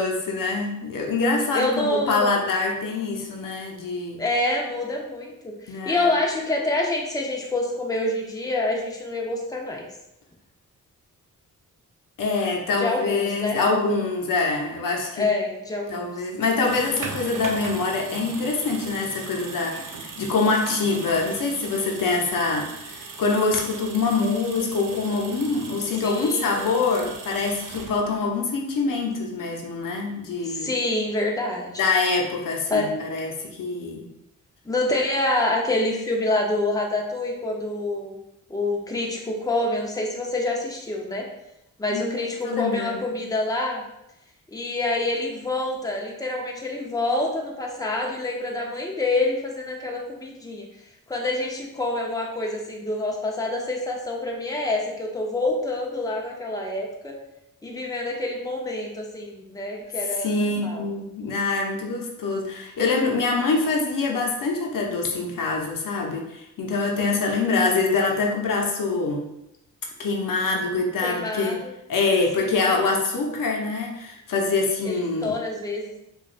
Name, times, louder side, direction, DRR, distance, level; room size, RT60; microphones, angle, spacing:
voice 1, 0.0-4.2 5.7-6.1 12.2-15.3 15.9-30.7 31.8-34.1 41.9-42.0 42.4-43.0 60.2-69.3 70.0-71.6 71.9-75.3, left 3 dB, 75° left, 0 dB, 0.7 m, -25 dB
voice 2, 1.5-2.3 4.1-9.9 12.7-13.6 15.1-16.3 26.0-26.9 30.4-31.8 32.7-32.9 34.6-38.2 38.5-41.3 41.8-43.8 44.5-50.7 51.1-57.2 57.6-60.9 71.0-71.7 72.4-72.7 74.8-76.0, left 2 dB, 10° left, -1 dB, 0.7 m, -27 dB
sound 1, 16.5-28.4, right 4 dB, 70° right, 0.6 m, -38 dB
4.9 x 2.4 x 2.5 m, 0.86 s
cardioid pair, 75°, 33 cm